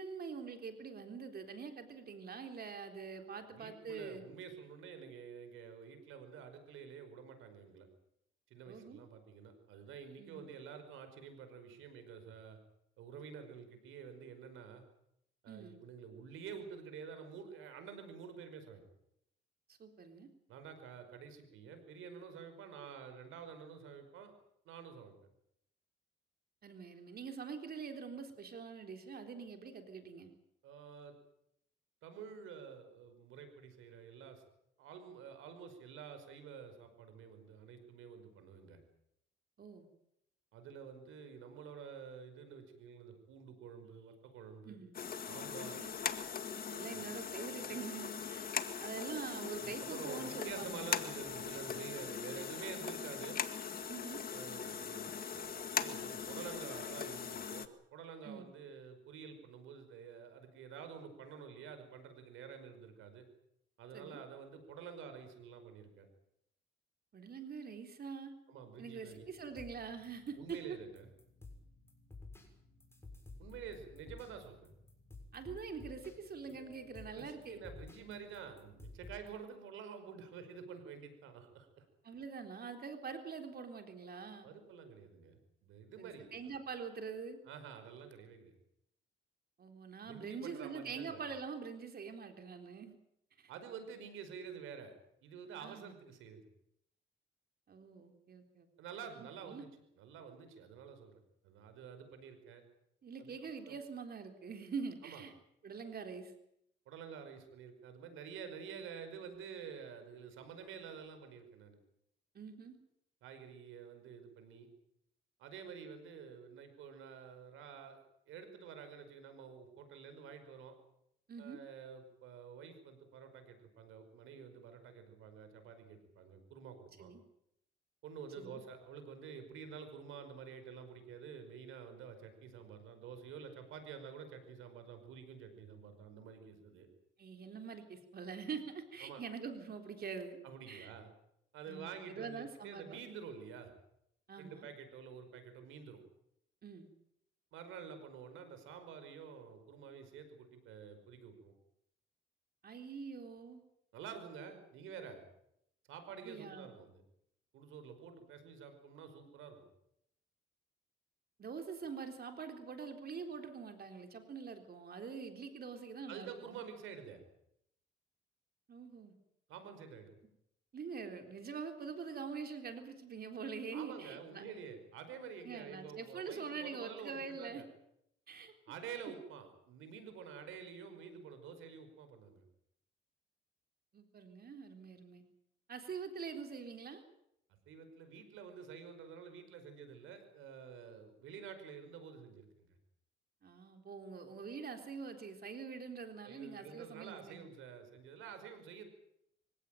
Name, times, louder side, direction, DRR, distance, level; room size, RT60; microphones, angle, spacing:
voice 1, 0.0-4.3 8.7-9.0 10.2-10.5 15.5-15.8 19.7-20.3 26.6-30.3 39.6-39.9 44.6-44.9 45.5-45.9 46.7-48.5 48.8-50.9 53.9-54.2 58.2-58.5 63.9-64.2 67.1-68.3 68.8-70.8 75.3-77.6 78.1-78.2 82.0-84.5 86.0-87.4 89.6-92.9 93.4-93.5 95.6-96.0 97.7-98.7 99.2-99.6 103.0-105.3 105.6-106.3 112.3-112.8 121.3-121.6 127.0-127.2 128.4-128.6 137.2-140.4 140.7-140.9 141.7-143.0 144.3-144.7 146.6-146.9 152.6-153.6 156.2-156.7 161.4-166.6 168.7-169.1 170.7-174.5 175.4-177.6 178.3-178.5 183.9-185.2 185.7-187.0 193.4-197.4, right 5 dB, 50° right, 6 dB, 3.8 m, -45 dB
voice 2, 3.3-7.9 8.5-12.6 13.0-14.8 15.4-18.8 20.5-24.3 24.7-25.2 30.6-31.2 32.0-34.4 34.8-38.8 40.5-44.8 45.3-45.8 46.9-47.1 49.6-53.4 54.3-63.3 63.8-66.1 68.5-69.3 70.4-71.1 73.4-74.7 77.1-81.9 84.4-86.6 87.5-88.6 90.1-91.3 93.5-94.9 95.2-96.4 98.8-99.7 100.0-101.2 101.4-102.6 103.2-103.8 105.0-105.2 106.9-111.8 113.2-114.7 115.4-120.7 121.4-127.1 128.0-136.9 139.0-139.2 140.4-141.1 141.5-143.7 144.4-146.0 147.5-151.5 153.9-155.2 155.9-157.0 157.5-159.7 166.1-167.2 169.5-170.2 173.7-177.7 178.7-182.4 187.7-192.7 196.2-198.9, right 7 dB, 90° right, 8 dB, 5.3 m, -49 dB
cassette deck tape turn, 44.9-57.7, left 7 dB, 50° left, 2.0 m, -40 dB
sound 1, 69.1-79.3, left 2 dB, 10° left, 6.6 m, -55 dB
25.0 x 16.5 x 9.2 m, 0.75 s
cardioid pair, 90°, 20 cm